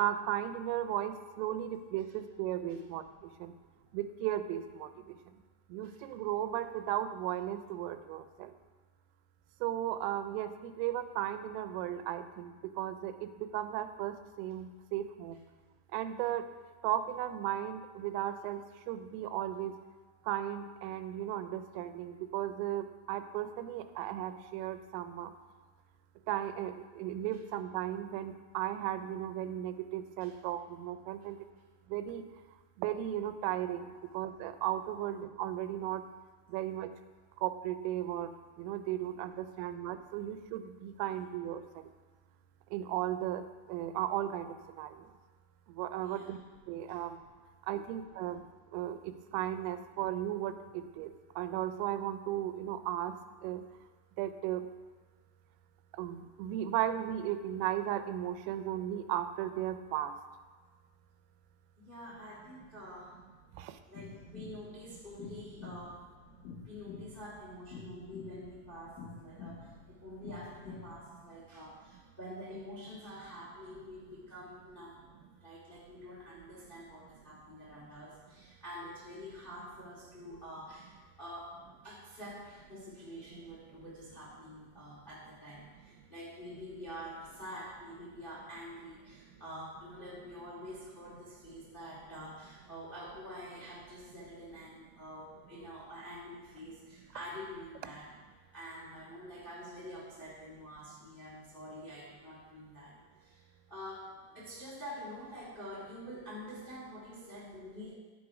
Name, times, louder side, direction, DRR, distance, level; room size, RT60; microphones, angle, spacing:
voice 1, 0.0-3.0 3.4-3.5 3.9-4.9 5.7-8.5 9.6-15.4 15.9-16.5 16.8-19.7 20.3-25.3 26.3-31.4 31.9-32.2 32.8-33.9 34.1-36.0 36.5-36.9 37.4-38.3 38.6-41.6 42.7-43.4 43.7-44.5 44.8-44.9 45.8-46.4 46.7-47.2 47.7-48.4 48.7-51.1 51.4-53.1 53.4-53.6 54.2-54.6 56.0-60.1 63.6-63.7, right 12 dB, 85° right, 10 dB, 3.2 m, -35 dB
voice 2, 61.8-63.1 63.9-66.0 66.5-75.0 75.4-81.6 81.8-98.1 98.5-107.9, equal, 35° left, -6 dB, 0.8 m, -47 dB
sound 1, 63.9-71.0, left 5 dB, 80° left, 3.3 m, -48 dB
11.0 x 7.9 x 4.9 m, 1.4 s
omnidirectional pair, 5.7 m